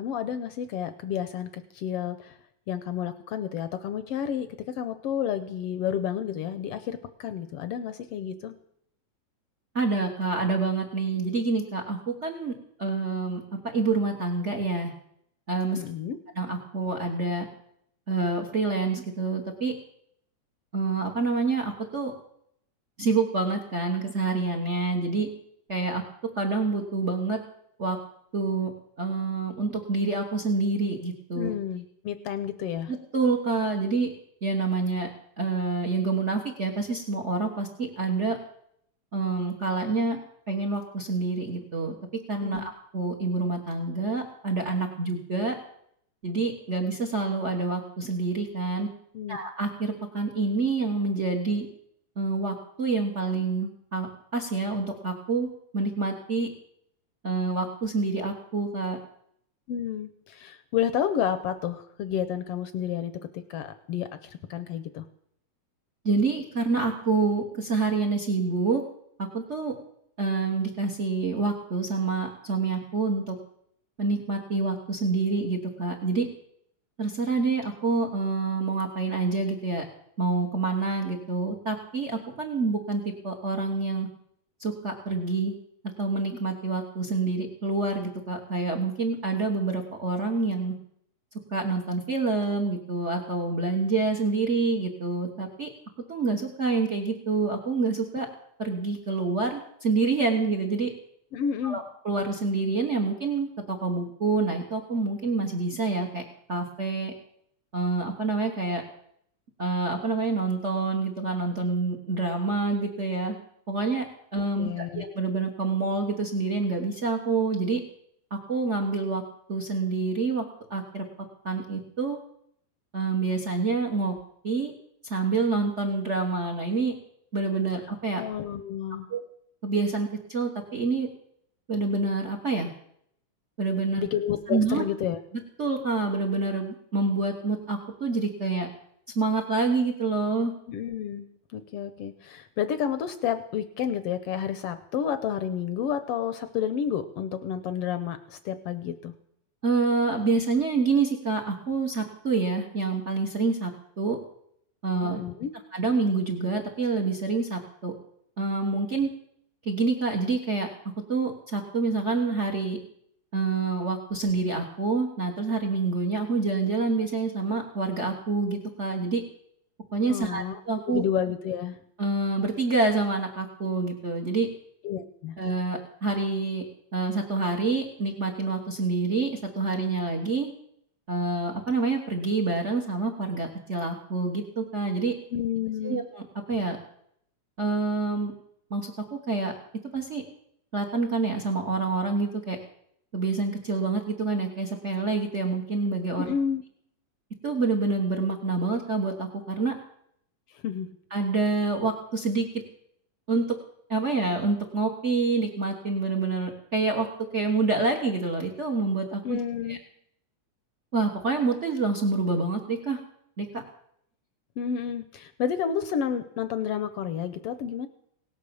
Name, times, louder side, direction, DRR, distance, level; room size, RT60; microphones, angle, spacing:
voice 1, 0.0-2.4 2.7-8.6 15.7-16.2 31.3-32.9 42.4-42.7 49.1-49.4 59.7-65.1 101.3-101.8 114.6-115.0 128.1-129.1 134.0-135.2 140.7-149.1 155.0-155.5 170.1-170.6 170.9-171.8 174.8-175.4 185.3-186.0 196.2-196.6 200.6-200.9 209.2-209.8 214.6-217.9, left 9 dB, 75° left, 11 dB, 1.4 m, -30 dB
voice 2, 9.7-12.5 12.8-14.9 15.5-15.8 16.4-17.4 18.1-19.7 20.7-22.1 23.0-25.3 25.7-26.0 26.4-27.4 27.8-28.0 28.3-31.5 32.9-34.1 34.4-35.1 35.4-38.4 39.1-40.2 40.5-41.9 42.3-45.5 46.2-48.9 49.3-51.7 52.2-54.1 54.3-55.5 55.7-56.5 57.2-59.0 66.0-68.8 69.3-69.7 70.2-73.4 74.0-76.3 77.0-79.8 80.2-84.1 84.6-85.5 86.0-90.8 91.5-95.7 96.1-98.3 98.6-100.9 101.6-106.2 106.5-107.1 107.7-108.8 109.6-113.3 113.7-114.1 114.3-117.8 118.3-119.2 119.5-120.4 120.7-121.1 121.4-122.2 122.9-124.2 124.4-124.7 125.0-126.9 127.3-128.2 129.1-129.2 129.6-131.1 131.7-132.7 133.6-134.1 134.5-134.8 135.6-138.7 139.1-140.5 149.6-153.7 154.0-154.2 154.8-155.2 155.7-157.9 158.4-159.1 159.6-160.7 161.1-162.8 163.3-169.2 169.9-171.0 172.0-174.5 175.4-176.6 176.9-180.5 181.1-185.1 185.8-186.2 186.5-186.8 187.6-188.3 188.7-189.5 189.9-190.2 190.7-192.6 193.1-196.3 197.4-199.7 201.1-202.5 203.3-203.5 203.9-207.1 207.3-209.4 209.7-209.8 210.9-213.0 213.4-213.6, right 3 dB, 70° right, 4 dB, 0.6 m, -27 dB
17.5 x 8.3 x 6.9 m, 0.72 s
omnidirectional pair, 3.3 m